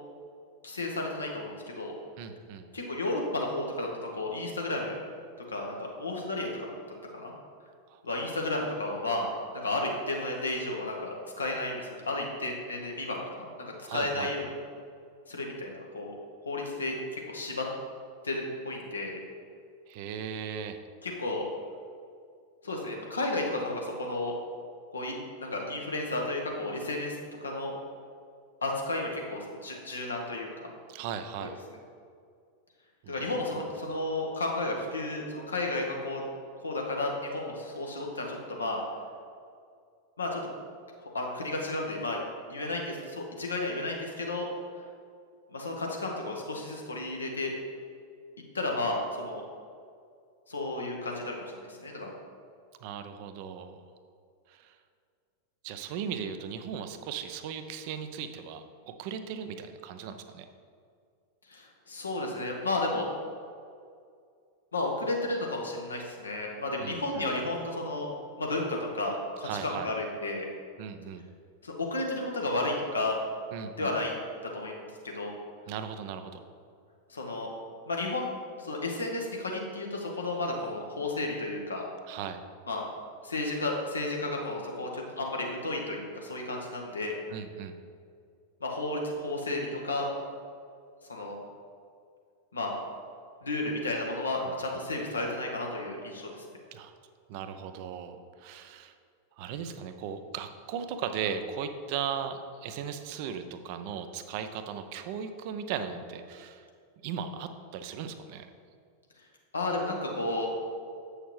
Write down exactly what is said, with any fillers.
規制されてないと思うんですけど、うんうん。結構ヨーロッパの方とかだとこうインスタグラムとか、なんかオーストラリアとかだったかなは、インスタグラムとかは、なんかある一定の年齢以上なんか使えないようにする、ある一定年齢未満とか、なんか使えないようにするみたいな、こう、法律で結構縛ってるっぽいんで、へえ。結構、そうですね、海外とかの方がそこの、こういなんかインフルエンサーというか、こう エスエヌエス とかの扱いが結構じゅ柔軟というか、はいはそうですね。い。だから日本もそのその考えが普及、その海外のこうこうだから日本もそうしろってのはちょっとまあ、まあちょっとあの国が違うんで、まあ言えないんですそう一概には言えないんですけど、まあその価値観とかを少しずつ取り入れていったら、まあそのそういう感じになるかもしれないですね。だからなるほど。じゃあそういう意味で言うと、日本は少しそういう規制については遅れてるみたいな感じなんですかね？そうですね、まあでも、まあ遅れてるのかもしれないですね。まあでも日本には日本のその、まあ、文化とか価値はいはい。観があるんで、うんうん。その遅れてることが悪いとかうんではないんだと思うんですけど、うん。なるほどなるほど。その、まあ、日本、その エスエヌエス に限って言うと、そこのまだこの法整備というか、はい。まあ、政治家政治家がこのそこをちょっとあんまり疎いというか、そういう感じなんで、うんうん。まあ、法律、法整備とか、その、まあ、ルールみたいなものはちゃんと整備されてないかなという印象ですね。あ、なるほど。あれですかね、こう、学校とかでこういった エスエヌエス ツールとかの使い方の教育みたいなのって、今あったりするんですかね？ああ、でもなんかこう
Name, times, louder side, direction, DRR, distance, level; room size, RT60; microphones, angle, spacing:
voice 1, 0.6-1.9 2.7-5.0 5.5-6.7 7.1-7.3 8.0-9.3 9.6-14.4 15.3-16.1 16.4-17.6 18.2-19.2 21.0-21.4 22.6-24.3 24.9-27.7 28.6-30.7 31.4-31.5 33.1-36.2 36.6-38.8 40.2-40.5 41.0-42.2 42.5-44.5 45.5-47.5 48.5-49.4 50.5-52.1 61.5-63.1 64.7-68.1 68.4-70.4 71.6-73.2 73.8-74.1 74.5-75.3 77.1-77.5 77.9-78.3 78.6-81.8 82.7-82.8 83.2-87.1 88.6-90.1 91.1-91.4 92.5-92.7 93.4-96.4 109.5-110.5, left 2 dB, 75° left, 0 dB, 1.1 m, -32 dB
voice 2, 2.2-2.7 7.9-8.0 13.8-14.3 19.9-20.8 30.9-31.6 33.0-33.3 52.8-53.8 54.5-54.8 55.6-60.5 66.8-67.3 69.4-69.9 70.8-71.3 73.5-73.9 75.7-76.4 82.1-82.4 87.3-87.8 96.7-96.9 97.3-98.9 99.4-106.7 107.0-108.5, right 7 dB, 45° right, 8 dB, 0.5 m, -37 dB
7.8 x 6.4 x 3.2 m, 2.2 s
figure-of-eight pair, 90°, 0 cm